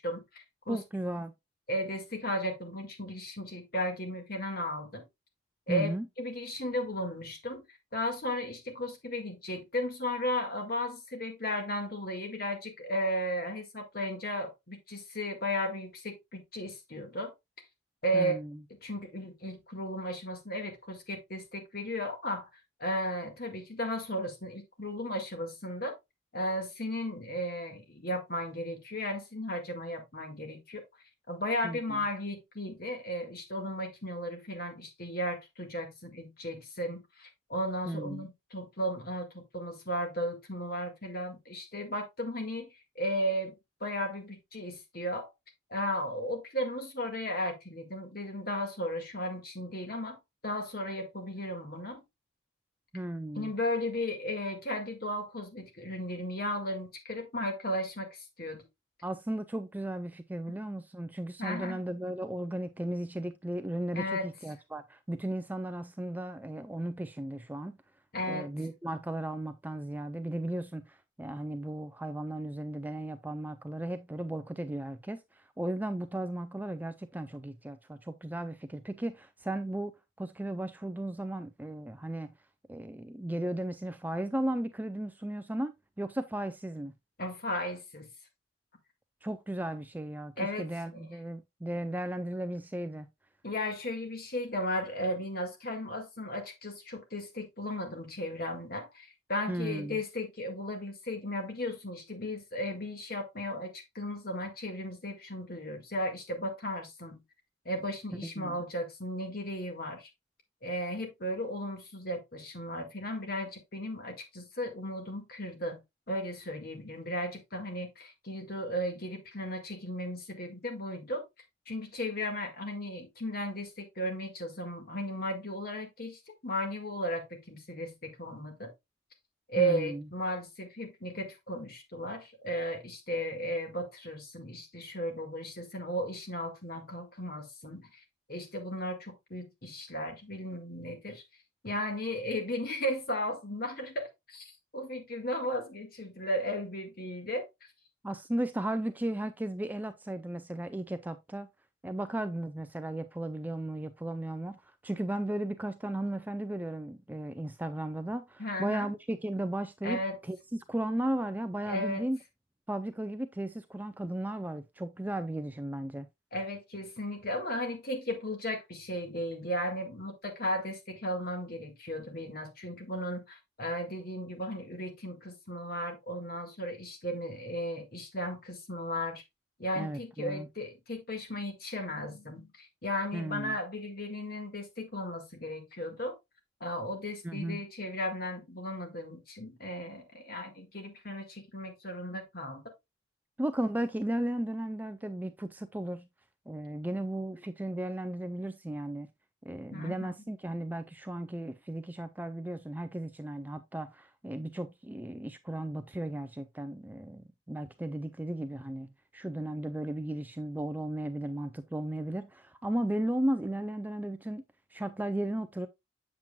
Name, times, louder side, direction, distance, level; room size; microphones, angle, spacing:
voice 1, 0.0-0.8 1.7-5.0 5.7-5.9 6.2-17.3 18.0-18.3 18.8-22.5 22.8-25.9 26.3-30.8 31.3-42.7 43.0-43.5 43.8-45.3 45.7-50.2 50.4-52.0 53.4-58.6 61.4-61.8 63.9-64.3 68.1-68.5 87.2-88.1 90.4-90.7 90.9-91.1 93.4-107.2 107.7-110.1 110.6-115.8 116.1-121.2 121.7-128.7 129.5-138.0 138.3-141.2 141.6-147.4 158.4-158.9 159.8-160.2 161.6-162.0 166.3-179.2 179.6-186.1 186.6-192.6 199.7-200.1, equal, 50° left, 1.8 m, -35 dB
voice 2, 0.7-1.3 5.7-6.1 18.1-18.6 31.6-32.0 37.9-38.3 52.9-53.5 59.0-67.8 68.3-82.3 82.7-85.7 86.0-86.9 89.2-93.1 99.5-100.0 108.2-108.6 129.6-130.0 148.0-151.5 151.8-162.2 162.7-166.1 179.7-180.5 183.1-183.6 187.2-187.6 193.4-196.1 196.5-199.1 199.4-214.4 214.7-215.7, right 1 dB, 10° right, 0.4 m, -35 dB
7.5 x 7.3 x 2.2 m
head